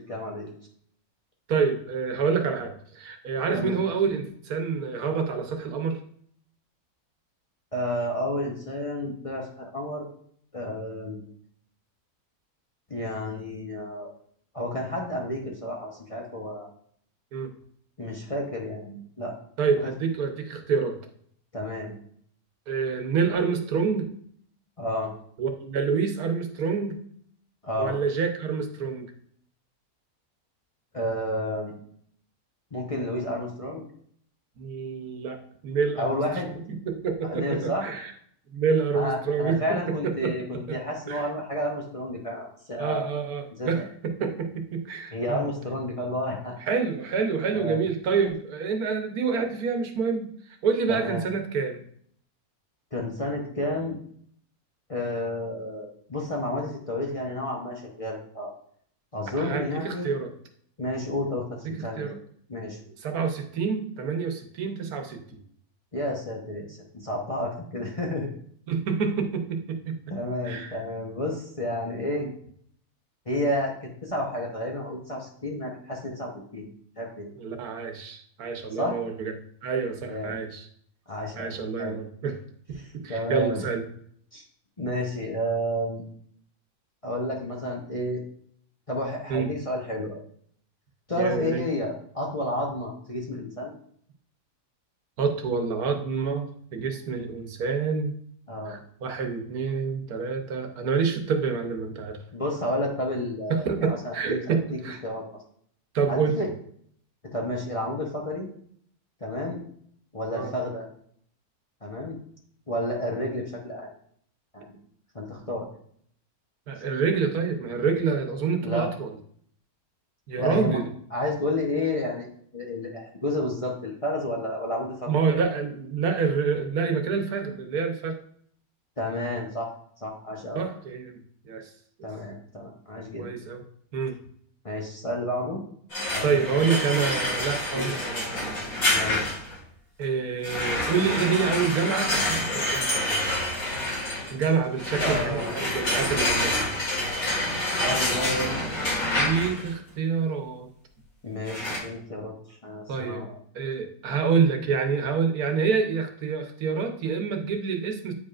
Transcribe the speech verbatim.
الجامعة بيدرس. طيب آه، هقول لك على حاجة. آه، عارف مين هو أول إنسان هبط على سطح القمر؟ آه، أول إنسان طلع سطح القمر. آه، يعني آه، هو كان حد أمريكي بصراحة، بس مش عارف هو. مم. مش فاكر يعني، لا. طيب هديك هديك اختيارات. تمام. آه، نيل أرمسترونج اه. ولا لويس أرمسترونج اه. ولا جاك أرمسترونج؟ آه، ممكن لويس أرمسترونج. لا، نيل أول واحد. أرمسترونج. نيل، صح؟ نيل أنا أنا أرمسترونج. فعلا كنت كنت حاسس إن هو أرم- حاجة أرمسترونج فعلا، بس اه آه اه اه. نسيتها. هي اه أرمسترونج فالله يعني. حلو حلو حلو تمام. جميل. طيب انت دي وقعت فيها مش مهم. قول لي بقى كان تمام. سنة كام؟ كان سنة كام؟ آه بص، أنا معلوماتي في التواريخ يعني نوعا ما شغالة، فأظن هديك يعني. اختيارات. ماشي، قول طب هديك تسهل لي. اختيارات. ماشي. سبعة وستين تمانية وستين تسعة وستين. يا ساتر يا ساتر، صعبتها أكتر كده. تمام تمام، بص يعني إيه. هي كانت تسعة وحاجة، فغالبا هقول تسعة وستين. أنا كنت حاسس إن تسعة وستين، مش عارف ليه. لا، عاش عاش، الله صح؟ ينور بجد. ايوه صح، جامد. عاش. عاش عاش، عليك، الله حلو. ينور. يلا تمام. سأل. ماشي. آم، أقول لك مثلا إيه. طب ه- مم. هديك سؤال حلو أوي. تعرف إيه جامد. هي أطول عظمة في جسم الإنسان؟ أطول عظمة في جسم الإنسان. آه. واحد اتنين تلاتة، أنا ماليش في الطب يا معلم أنت عارف. بص هقول لك. طب ال- يعني مثلا إيه، مش هديك اختيارات مثلا. طب قول لي. هديك. طب ماشي، العمود الفقري. تمام. ولا اه الفخذة. تمام. ولا الرجل بشكل عام. يعني عشان تختار. الرجل. طيب ما هي الرجل أظن تبقى لا. أطول. يا لا، هي م... راجل. عايز تقول لي ايه يعني. ال- الجزء بالظبط، الفخذ ولا ولا العمود ما هو الفقري. لا لا الر... لا يبقى كده الفخذ، اللي هي الفخذ. تمام، صح صح، عاش قوي. صح يعني. يس يس. تمام تمام، عاش جدا. كويس أوي. مم. ماشي، السؤال اللي بعده. طيب هقول لك أنا. لا هقول لك أنا سؤال. ماشي. إيه... قول لي إيه هي أول جامعة تأسست في الإنسان؟ جامعة بالشكل الجامعة آه، بالأسد العلمي. أول- دي اختيارات. ماشي، اديني اختيارات عشان أصل طيب انا. إيه هقول لك يعني هقول يعني هي يا اختيار- اختيارات، يا اما تجيب لي الاسم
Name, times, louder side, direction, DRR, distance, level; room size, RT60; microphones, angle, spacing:
voice 1, 0.1-0.5 3.5-3.8 7.7-10.1 10.5-11.2 12.9-14.1 14.5-16.7 18.0-19.4 19.8-19.9 21.5-21.9 24.8-25.1 27.6-28.0 30.9-31.7 32.7-33.8 36.0-36.5 37.2-37.9 38.9-43.1 43.6-43.8 45.1-46.6 47.5-47.8 50.9-51.2 52.9-54.0 54.9-58.5 59.1-60.1 60.8-62.1 62.5-62.9 65.9-68.3 70.1-72.3 73.3-76.7 77.0-77.3 78.7-79.0 80.1-80.3 81.1-82.0 82.8-83.6 84.3-84.4 84.8-86.0 87.0-88.2 88.9-90.2 91.1-93.7 98.5-98.8 102.3-104.6 105.0-105.4 106.1-106.5 107.2-108.5 109.2-109.6 110.1-110.9 111.8-112.2 112.7-113.9 114.5-114.6 115.1-115.7 118.6-118.9 120.4-120.8 121.1-122.3 122.5-125.4 129.0-129.7 130.0-130.6 132.0-133.3 134.6-135.6 136.1-137.0 137.7-137.9 138.9-139.4 145.0-145.8 147.8-148.7 151.2-153.4, left 1 dB, 30° left, -3 dB, 0.8 m, -31 dB
voice 2, 1.5-6.0 17.3-17.5 19.6-21.0 22.7-24.1 25.4-27.0 27.8-29.1 34.6-36.2 36.7-38.1 38.5-40.3 40.7-40.8 41.1-41.3 42.8-45.5 46.6-51.8 59.4-60.3 62.0-62.2 63.0-65.4 68.7-70.0 70.4-70.8 72.2-72.3 77.4-79.3 79.6-80.7 81.4-82.4 82.9-83.8 89.3-89.5 91.1-91.6 95.2-98.2 98.7-102.2 103.5-105.0 105.9-106.5 110.3-110.5 116.7-119.1 120.3-120.9 125.1-128.2 130.5-131.2 131.4-131.7 133.2-133.6 133.9-134.2 136.2-138.8 140.0-143.2 144.3-146.6 148.1-148.5 148.8-148.9 149.2-150.7 152.9-153.3 153.5-158.1, right 5 dB, 80° right, 5 dB, 1.4 m, -27 dB
metal heavy drags, 135.9-139.6 140.4-149.7 151.5-151.8, left 1 dB, 70° left, 2.3 m, -27 dB
8.9 x 4.9 x 2.4 m, 0.63 s
omnidirectional pair, 1.6 m